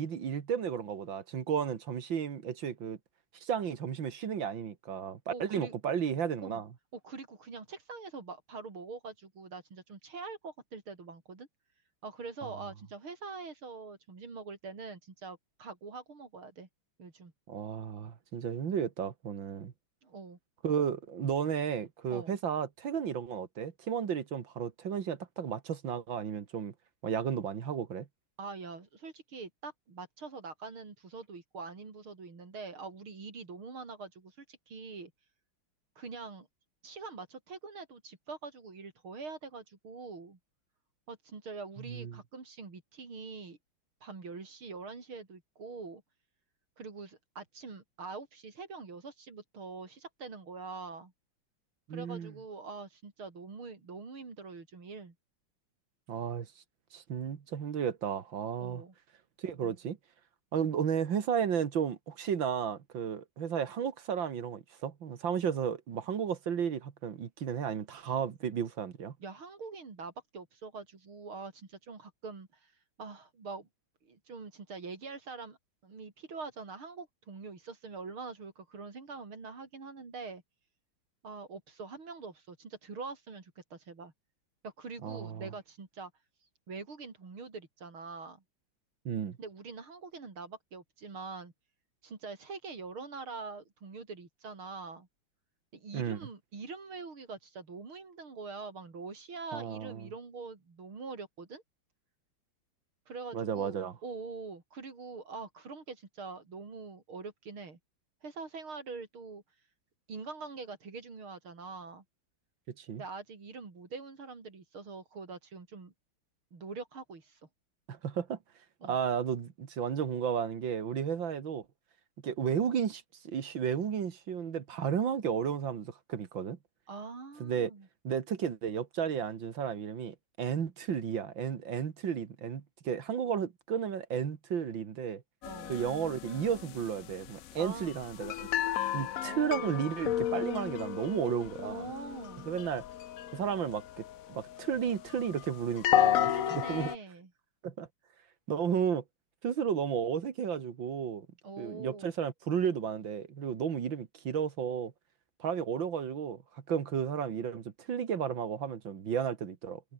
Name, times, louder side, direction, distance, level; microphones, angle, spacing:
voice 1, 0.0-3.0 3.4-6.7 17.5-19.7 20.6-26.7 27.0-28.1 41.9-42.2 51.9-52.3 56.1-56.5 56.9-58.8 59.4-60.0 60.5-69.2 85.0-85.5 89.1-89.4 95.9-96.2 99.5-100.0 103.3-104.0 112.8-113.0 117.9-118.4 118.8-121.7 122.2-126.6 127.4-127.7 128.0-135.2 135.7-138.5 138.9-141.9 142.5-142.8 143.3-146.9 147.6-147.9 148.5-149.0 149.4-151.3 151.6-154.9 155.4-159.8, right 8 dB, 65° right, 2.4 m, -33 dB
voice 2, 5.3-5.7 6.4-6.6 7.0-11.5 12.0-16.7 17.0-17.3 20.0-20.4 22.1-22.4 28.4-35.1 36.0-36.5 36.8-40.4 41.1-43.6 44.0-46.0 46.8-51.1 51.9-55.1 58.6-58.9 69.2-73.7 74.0-75.6 75.8-80.4 81.2-84.1 84.6-86.1 86.4-88.4 89.4-91.5 92.0-95.1 95.7-101.6 103.1-107.8 108.2-109.7 110.1-112.0 113.0-115.9 116.5-117.5 118.8-119.0 126.9-127.9 135.4-135.8 137.6-137.9 139.2-139.7 141.6-142.5 146.0-147.3 151.4-152.1, right 4 dB, 85° right, 4.9 m, -44 dB
sound 1, 135.4-147.0, left 12 dB, 65° left, 0.8 m, -33 dB
omnidirectional pair, 2.3 m